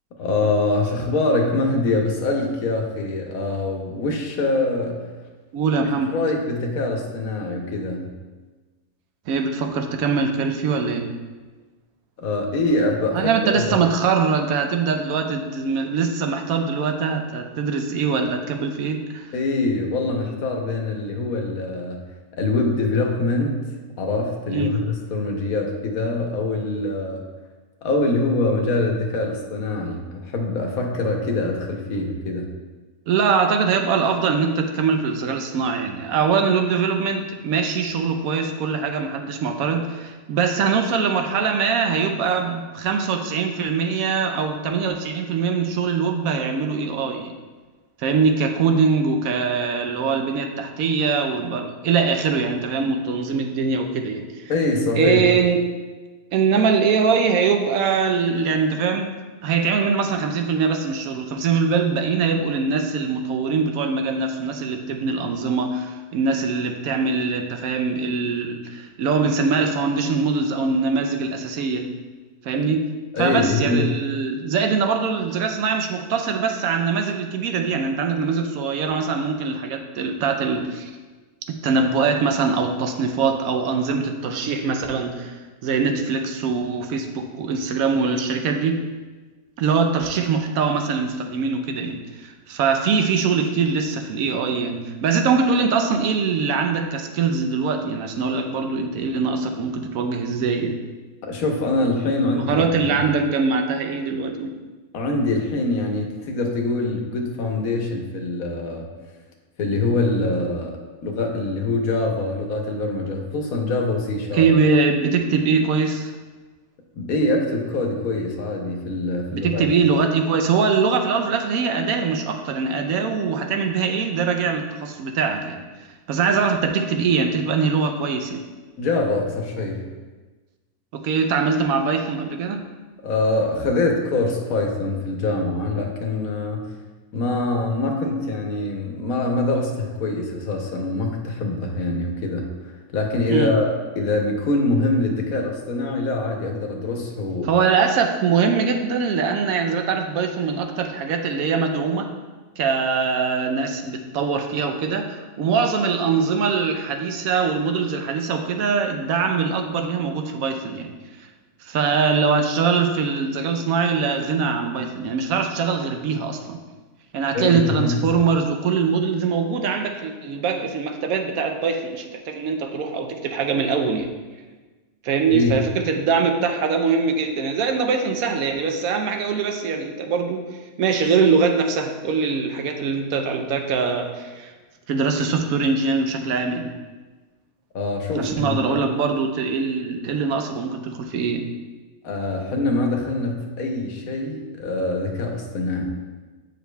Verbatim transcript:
آه شو أخبارك مهدي؟ بسألك يا أخي، آه وش آه قول يا وش محمد. رأيك بالذكاء الاصطناعي وكذا؟ ايه بتفكر تكمل كارير ولا ايه؟ آه إيه حاجة انت لسه بفكر. متخرج هتبدأ دلوقتي ت- م- لسه محتار دلوقتي هت- هتدرس ايه ولا هتكمل في ايه؟ إيه والله محتار بين اللي هو ال- الويب ديفلوبمنت، عرفت اللي هو مم. هندسة البرمجيات وكذا، أو ال- أو اللي هو مجال الذكاء الاصطناعي. أحب أفكر كذا أدخل فيه وكذا. لا اعتقد هيبقى الافضل ان انت تكمل في الذكاء الاصطناعي. يعني اولا الويب ديفلوبمنت ماشي شغله كويس كل حاجة محدش معترض، بس هنوصل لمرحلة ما هيبقى خمسة وتسعين في المية او ثمانية وتسعين في المية من شغل الويب هيعملوا اي اي. فاهمني؟ ككودنج وك اللي هو البنية التحتية والبر... إلى آخره، يعني أنت فاهم، وتنظيم الدنيا وكده يعني. إيه صحيح. إيه... إنما ال إيه آي هيبقى ال- يعني أنت فاهم، هيتعمل منه مثلا خمسين في المية بس من الشغل، خمسين في المية الباقيين هيبقوا للناس المطورين بتوع المجال نفسه، الناس اللي بتبني الأنظمة، الناس اللي بتعمل أنت فاهم ال- اللي هو بنسميها الفاونديشن مودلز أو النماذج الأساسية. فاهمني؟ إيه فبس يعني إيه. ال- زائد ان برضو الذكاء الصناعي مش مقتصر بس على النماذج الكبيره دي، يعني انت عندك نماذج صغيره مثلا ممكن الحاجات ال- بتاعت ال- التنبؤات مثلا او التصنيفات او انظمه الترشيح مثلا، زي نتفليكس وفيسبوك وانستجرام والشركات دي، اللي هو ترشيح محتوى مثلا للمستخدمين وكده يعني. ففي في شغل كتير لسه في الاي اي يعني. بس انت ممكن تقول لي انت اصلا ايه اللي عندك كسكيلز دلوقتي، يعني عشان اقول لك برضو انت ايه اللي ناقصك وممكن تتوجه ازاي يعني. شوف أنا الحين عندي المهارات اللي عندك جمعتها ايه دلوقتي؟ عندي الحين يعني تقدر تقول good foundation في ال في اللي هو اللغة اللي هو جافا، لغات البرمجة خصوصا جافا وسي اوكي، شارب. ب- بتكتب ايه كويس؟ اي اكتب كود كويس عادي في ال- في بتكتب اللغات. ايه لغات ايه كويس؟ هو اللغه في الاول وفي الاخر هي اداه مش اكتر، يعني اداه وهتعمل بيها ايه ده راجع للتخصص بتاعك يعني. بس انا عايز اعرف انت بتكتب ايه، يعني بتكتب انهي لغه كويس يعني. جافا اكثر شيء. اوكي، اتعاملت مع بايثون قبل كده؟ آه، خذيت كورس بايثون في الجامعة، لكن آه، ما ما كنت يعني ما ما درستها كويس اساسا، وما كنت احبها يعني وكذا. لكن اذا امم اذا بيكون مهم للذكاء الاصطناعي لا عادي اقدر ادرسه. هو للاسف مهم جدا، لان يعني زي ما انت عارف بايثون من اكتر الحاجات اللي هي مدعومه كناس بتطور فيها وكده، ومعظم الانظمه الحديثه والمودلز الحديثه وكده الدعم الاكبر ليها موجود في بايثون يعني. فلو هتشتغل في الذكاء الصناعي لا غنى عن بايثون، يعني مش هتعرف تشتغل غير بيها اصلا. يعني هتلاقي اي الترانسفورمرز وكل المودلز موجوده عندك في الباك في المكتبات بتاعت بايثون، مش هتحتاج ان انت تروح او تكتب حاجه من الاول يعني. فاهمني؟ اي. ففكره الدعم بتاعها ده مهم جدا يعني، زائد ان بايثون سهله يعني. بس اهم حاجه قول لي بس، يعني انت برضو ماشي غير اللغات نفسها، قول لي الحاجات اللي انت اتعلمتها ك في دراسه السوفت وير انجينير بشكل عام يعني، آه شوف عشان اقدر اقول لك برضو ت- ايه ال- إيه اللي ناقصك وممكن تدخل في ايه. آه، حنا ما دخلنا في أي شيء آه ذكاء اصطناعي.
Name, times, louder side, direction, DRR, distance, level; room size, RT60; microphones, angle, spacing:
voice 1, 0.2-5.0 6.1-8.1 12.2-13.9 19.3-22.0 22.3-23.6 24.0-27.2 27.8-32.5 54.5-55.3 73.1-74.0 101.2-103.1 104.9-108.9 109.6-110.8 111.0-114.5 117.0-119.6 128.8-129.8 133.0-136.7 137.1-142.5 142.9-143.7 144.0-147.5 167.3-168.1 175.3-175.6 187.7-188.8 192.0-195.8, left 2 dB, 70° left, 1 dB, 1.2 m, -24 dB
voice 2, 5.5-6.1 9.3-11.1 13.1-19.3 24.5-24.7 33.1-47.3 48.0-54.5 55.0-55.6 56.3-59.1 59.4-71.9 72.4-72.8 73.2-80.9 81.6-88.8 89.6-100.8 102.5-104.5 114.3-116.1 119.3-125.6 126.1-128.4 130.9-132.6 143.3-143.5 147.4-152.1 152.6-160.9 161.6-166.6 167.1-174.1 175.0-180.5 180.8-184.5 184.9-186.7 188.2-191.5, right 5 dB, 70° right, 5 dB, 1.0 m, -22 dB
8.9 x 5.0 x 2.2 m, 1.3 s
omnidirectional pair, 1.6 m